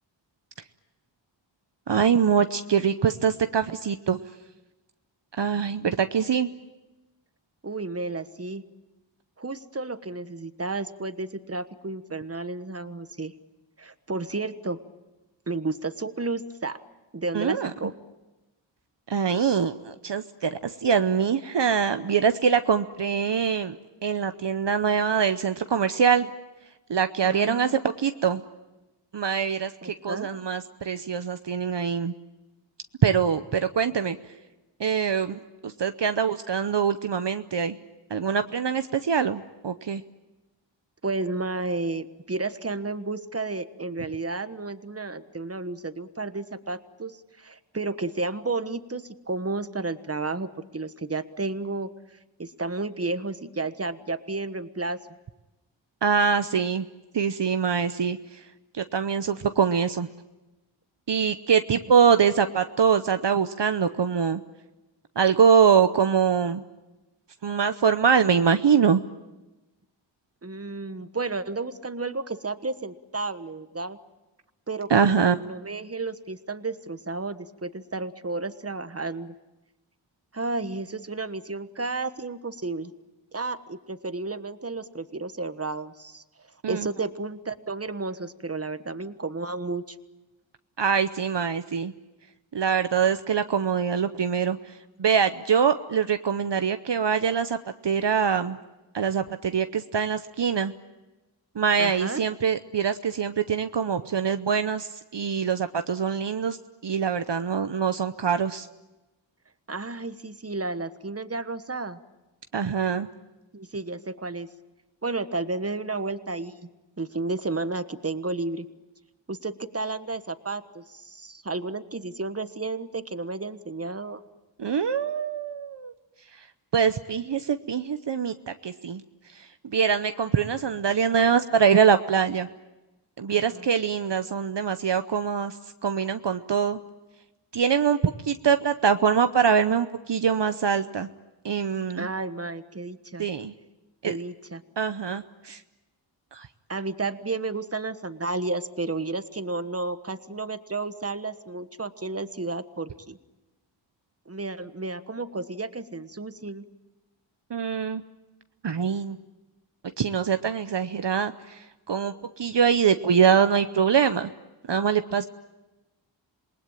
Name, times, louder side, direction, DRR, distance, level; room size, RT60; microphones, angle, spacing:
voice 1, 1.9-4.2 5.4-6.5 17.3-17.7 19.1-23.8 24.0-26.3 26.9-28.4 29.1-32.1 33.0-34.2 34.8-37.8 38.1-40.0 56.0-56.8 57.1-58.2 58.7-60.1 61.1-64.4 65.2-66.6 67.4-69.0 74.9-75.4 86.6-86.9 90.8-91.9 92.5-94.6 95.0-97.6 97.8-98.6 98.9-100.7 101.6-106.6 106.8-108.7 112.5-113.1 124.6-125.9 126.7-129.0 129.6-132.5 133.2-135.6 135.8-136.8 137.5-141.1 141.4-142.1 143.2-143.5 144.0-144.2 144.8-145.6 146.3-146.5 157.5-158.0 158.6-159.2 160.0-161.6 161.9-164.3 164.7-165.2, right 7 dB, 65° right, 9 dB, 0.8 m, -23 dB
voice 2, 7.6-8.6 9.4-13.3 13.8-14.8 15.5-16.8 17.1-17.9 27.2-27.8 29.8-30.3 41.0-51.9 52.4-55.0 70.4-74.0 74.7-79.3 80.3-82.9 83.3-86.2 86.7-90.0 101.8-102.2 109.7-112.0 113.5-114.5 115.0-116.7 117.0-118.7 119.3-124.2 133.3-133.7 142.0-143.3 144.0-144.6 146.7-153.2 154.3-156.6, right 3 dB, 30° right, 11 dB, 1.3 m, -32 dB
27.5 x 19.5 x 8.9 m, 1.1 s
cardioid pair, 40°, 46 cm